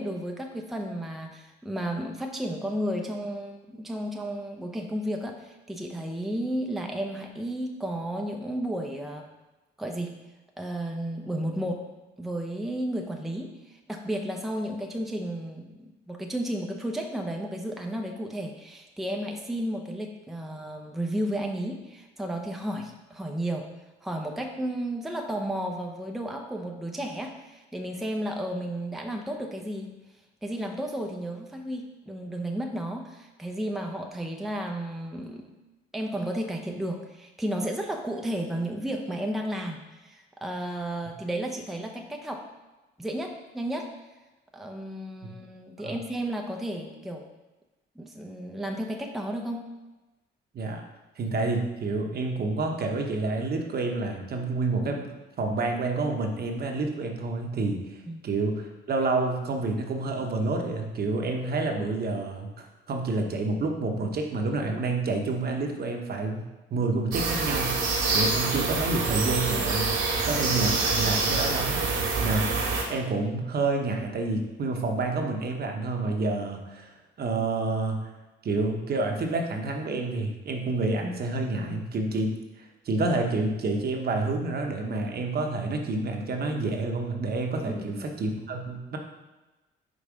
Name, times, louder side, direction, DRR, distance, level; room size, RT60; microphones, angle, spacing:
voice 1, 0.0-9.3 9.8-10.2 10.6-11.9 12.2-23.7 24.0-30.0 30.4-35.5 35.9-42.5 43.0-44.0 44.5-47.3 48.0-49.7 58.1-58.3 87.7-88.1, right 1 dB, ahead, 2 dB, 0.6 m, -33 dB
voice 2, 51.2-55.1 55.4-57.8 58.2-66.4 66.7-69.9 70.2-72.5 72.9-76.9 77.2-78.1 78.4-89.0, right 3 dB, 50° right, 3 dB, 1.0 m, -29 dB
sound 1, 67.1-72.8, right 4 dB, 85° right, 1.7 m, -26 dB
5.4 x 3.9 x 5.0 m, 1.1 s
cardioid pair, 90°, 20 cm